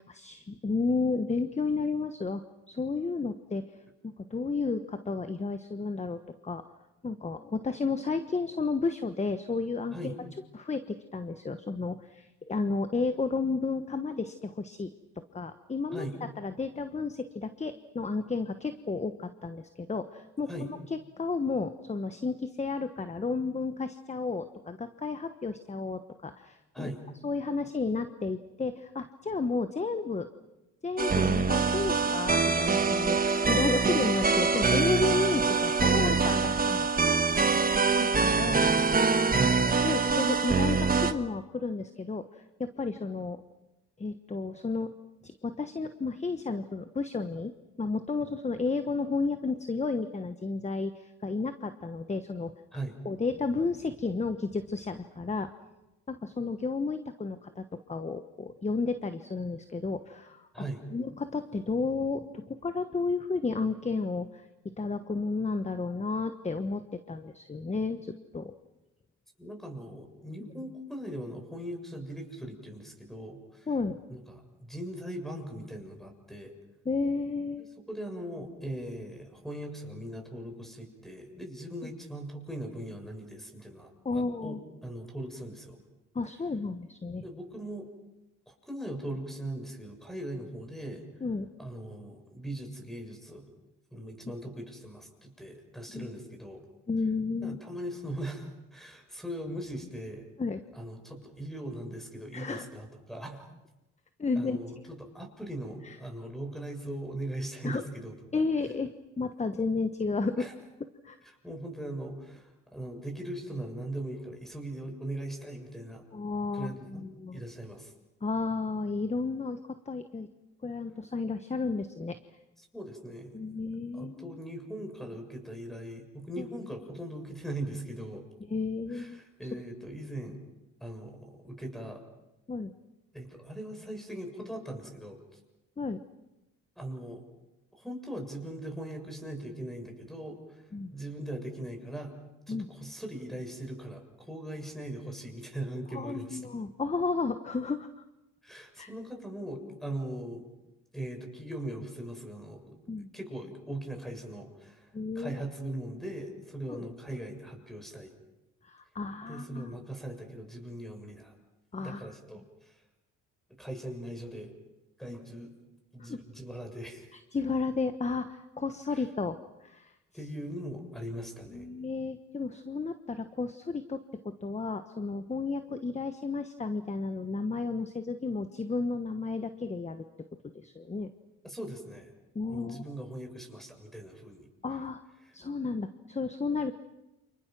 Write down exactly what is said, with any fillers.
あ、しうーん、勉強になります。あ、そういうのって、なんかどういう方が依頼するんだろうとか、なんか私も最近その部署でそういう案はい。件がちょっと増えてきたんですよ。その、あの、英語論文化までしてほしいとか、今まではい。だったらデータ分析だけの案件が結構多かったんですけど、もうはい。この結果をもうその新規性あるから論文化しちゃおうとか、学会発表しちゃおうとか、なんかはい。そういう話になっていって、あ、じゃあもう全部、全部使っていいですかみたいな感じで依頼が来るようになって、その英語面接が超多かったんですよ。だから、で、それで依頼が来るのは来るんですけど、やっぱりその、えっと、その、ち私の、まあ、弊社のその部署に、まあ、もともとその英語の翻訳に強いみたいな人材がいなかったので、その、はい。こうデータ分析の技術者だから、なんかその業務委託の方とかをこう呼んでたりするんですけど、あ、こはい。ういう方ってどう、どこからどういうふうに案件をいただくものなんだろうなって思ってたんですよね、ずっと。なんかあの、日本国内ではあの翻訳者ディレクトリって言うんですけど、はなんか人材バンクみたいなのがあって、い。えでー、そこであの、えー翻訳者がみんな登録していって、で、自分が一番得意な分野は何ですみたいな、ああ、を、あの、登録するんですよ。あ、そうなんですね。で、僕も国内を登録してないんですけど、海外の方で、うん。あの、美術、芸術、もう一番得意としてますって言って出してるんですけど、うん。ただたまにそのそれを無視して、はい。あの、ちょっと医療なんですけどいいですかとか、全然あの、ちょっとアプリの、あの、ローカライズをお願いしたいんですけどと違う。か、ええまた全然違う。もう本当にあの、あの、できる人なら何でもいいから急ぎでお願いしたいみたいなクライアントさんいらっしゃいます。ああ、ああ、いろんな方、いクライアントさんいらっしゃるんですね。そうですね。あねと、日本から受けた依頼、僕日本からほとんど受けてないんですけど、え、ええすえっと、以前、あの、受けた、ごい。えっと、あれは最終的に断ったんですけど、はい。あの、本当は自分で翻訳しないといけないんだけど、うん。自分ではできないから、ちょっとうん。こっそり依頼してるから、口外しないでほしいみたいな案件もありました。ああ、ああ、その方も、あの、えっと、企業名を伏せますが、あの、うん。結構大きな会社の開ええ発部門で、それをあの、海外で発表したい。で、それをあ任されたけど自分には無理だ。あ、だからああ、ちょっと会社に内緒で外注自、自腹でっ自腹で、ああ、こっそりと。ていうのもありましたね。えー、でもそうなったらこっそりとってことは、その翻訳依頼しましたみたいなの名前を載せずにもう自分の名前だけでやるってことですよね。そうですね。もう自分がお翻訳しましたみたいな風に。ああ、そうなんだ。それ、そうなる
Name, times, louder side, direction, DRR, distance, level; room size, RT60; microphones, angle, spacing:
voice 1, 0.0-2.4 2.7-3.7 4.0-6.6 7.0-10.1 10.5-14.9 15.3-16.1 16.4-26.9 27.2-30.3 30.8-37.1 38.0-38.6 39.2-43.4 44.0-44.9 45.2-47.5 47.8-52.5 53.0-55.5 56.1-60.6 60.9-64.4 64.8-68.5 70.4-70.5 73.7-74.0 76.8-77.6 84.0-84.6 86.1-87.2 91.2-91.5 94.3-94.4 95.9-96.1 96.9-97.6 100.4-100.6 102.3-102.6 104.2-104.6 105.8-105.9 107.6-107.8 108.3-110.4 111.0-111.2 116.1-117.4 118.2-119.6 119.9-120.3 120.6-122.2 123.3-124.4 126.4-126.5 128.5-129.2 132.5-132.7 135.8-136.0 140.7-140.9 142.5-142.7 145.9-148.0 148.8-148.9 152.9-153.1 154.9-155.4 156.7-156.9 158.6-159.7 161.7-162.0 166.0-166.2 167.3-169.4 169.6-169.9 171.5-180.0 180.6-181.1 182.3-182.8 184.6-185.0 185.3-186.7, left 4 dB, 20° left, 10 dB, 1.2 m, -32 dB
sound 1, 31.0-41.1, right 4 dB, 30° right, 1.5 m, -25 dB
voice 2, 35.7-36.2 38.4-39.6 52.7-52.9 60.5-60.8 69.4-73.7 74.1-74.2 74.6-76.5 77.9-85.8 87.2-87.9 88.5-91.0 91.6-93.5 93.9-96.6 97.4-100.3 100.7-103.4 104.4-108.4 110.4-110.5 111.4-116.0 116.5-117.0 117.3-117.9 122.6-123.3 123.9-128.2 128.9-130.4 130.8-132.0 133.1-135.4 136.8-137.2 137.8-140.6 140.9-142.1 142.5-146.4 148.4-150.4 150.9-152.8 153.1-158.1 159.2-161.4 161.8-162.7 163.6-164.5 165.0-165.5 165.9-167.2 168.9-169.0 170.1-171.7 181.4-182.1 182.5-184.5, right 1 dB, ahead, 4 dB, 7.0 m, -40 dB
29.5 x 27.5 x 6.1 m, 0.99 s
cardioid pair, 90°, 30 cm